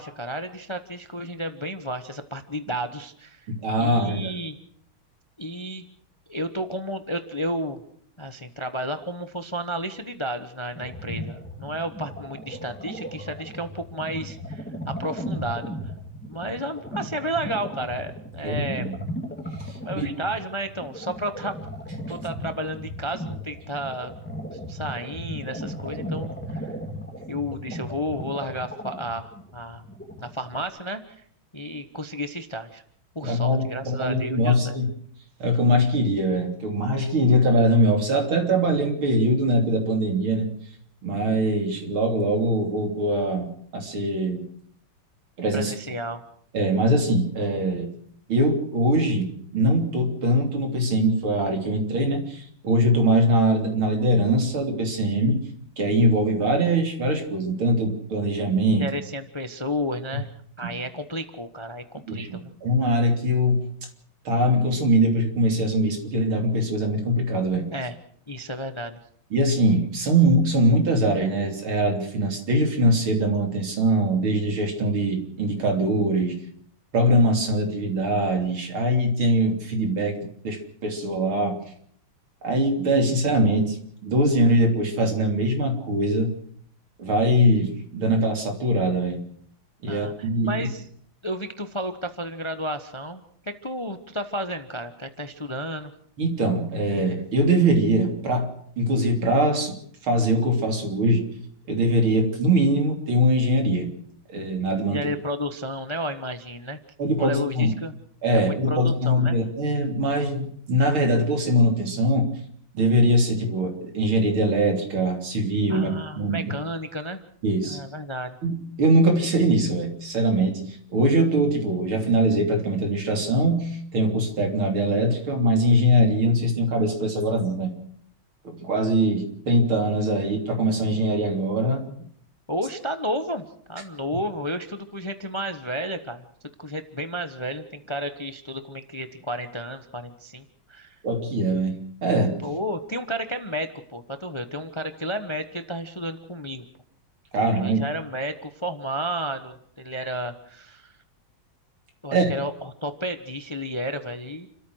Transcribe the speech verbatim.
Poxa, cara, a área de estatística hoje ainda é bem vasta, essa parte de dados. Ah, verdade. E, e eu tô como, eu, eu assim, trabalho lá como se fosse um analista de dados na, na empresa. Não é a parte muito de estatística, que estatística é um pouco mais aprofundado. Mas, assim, é bem legal, cara. É, é o E, estágio, né? Então, só pra eu estar tá, tá trabalhando de casa, não tem que estar saindo, essas coisas. Então, eu disse, eu vou, vou largar a, fa- a, a, a farmácia, né? E conseguir esse estágio. Por sorte, trabalho, graças a trabalho Deus, home deu certo. office é o que eu mais queria, velho. O que eu mais queria trabalhar no home office. Eu até trabalhei um período na época da pandemia, né? Mas logo, logo voltou a, a ser presencial. Presencial. É, mas assim, é, eu hoje não estou tanto no P C M, que foi a área que eu entrei, né? Hoje eu estou mais na, na liderança do P C M, que aí envolve várias, várias coisas, tanto planejamento. Gerenciando pessoas, né? Aí é complicou, cara. Aí complica, viu? É uma área que eu tava me consumindo depois que comecei a assumir isso, porque lidar com pessoas é muito complicado, velho. É, isso é verdade. E assim, são, são muitas áreas, né? É a de finan- desde o financeiro da manutenção, desde a gestão de indicadores, programação de atividades, aí tem o feedback das pessoas lá. Aí, velho, sinceramente, doze anos depois fazendo a mesma coisa, vai dando aquela saturada, velho. E Ah, aí, mas eu vi que tu falou que tá fazendo graduação. O que é que tu, tu tá fazendo, cara? O que é que tá estudando? então, é, eu deveria, pra, inclusive para fazer o que eu faço hoje, eu deveria, no mínimo, ter uma engenharia, é, na de Engenharia de manutenção. produção, né? Eu imagino, né? Que Pode quando é produção, logística, é é, muito pode produção, produção, né? é, mas, na verdade, por ser manutenção, deveria ser, tipo, engenharia de elétrica, civil, Ah, mecânica, mecânica, né? É isso. verdade. Eu nunca pensei nisso, velho, sinceramente. Hoje eu tô, tipo, já finalizei praticamente a administração, tenho um curso técnico na área de elétrica, mas em engenharia, não sei se tenho cabeça para isso agora não, né? Tô com quase trinta anos aí para começar a engenharia agora. Hoje tá novo, mano. Tá novo. Eu estudo com gente mais velha, cara. Estudo com gente bem mais velha. Tem cara que estuda comigo que tem quarenta anos, quarenta e cinco. Qual que é, velho? É, Pô, tem um cara que é médico, pô, pra tu ver. Tem um cara que ele é médico e ele tava estudando comigo, pô. Ele já caramba. era médico formado, ele era, eu acho que era É, ortopedista, ele era, velho.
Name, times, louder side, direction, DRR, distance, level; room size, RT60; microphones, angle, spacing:
voice 1, 0.0-3.5 3.8-4.5 5.4-5.9 6.3-7.8 8.2-15.7 16.3-18.9 19.8-21.6 22.1-24.1 24.5-26.7 27.3-29.8 30.2-31.2 31.5-32.8 33.1-34.8 45.5-46.2 58.8-60.3 60.6-62.5 67.7-68.0 68.3-69.0 89.9-90.9 91.2-95.9 104.9-106.8 107.2-107.9 108.3-109.4 115.7-117.2 117.6-118.4 132.0-132.1 132.5-136.2 136.6-140.9 142.4-146.6 147.6-150.9 152.0-154.5, equal, 20° left, 9 dB, 0.7 m, -32 dB
voice 2, 3.6-4.3 18.4-19.0 19.9-20.1 33.2-34.9 35.4-40.5 41.0-44.5 45.4-45.7 46.5-47.9 48.3-55.4 55.8-58.9 60.6-60.7 62.1-63.6 64.3-67.7 69.3-76.4 76.9-81.6 82.4-83.8 84.0-86.4 87.0-89.2 89.8-90.7 96.2-98.5 98.8-99.8 100.0-101.3 101.7-103.9 104.3-105.0 107.0-107.7 108.2-112.3 112.7-116.4 117.4-117.8 118.4-127.7 128.4-131.8 141.0-141.8 142.0-142.3 147.3-147.8 152.1-152.3, right 1 dB, 85° right, 3 dB, 4.1 m, -22 dB
sound 1, 10.7-30.6, equal, 5° left, 1.8 m, -36 dB
29.5 x 13.5 x 6.4 m, 0.62 s
omnidirectional pair, 2.2 m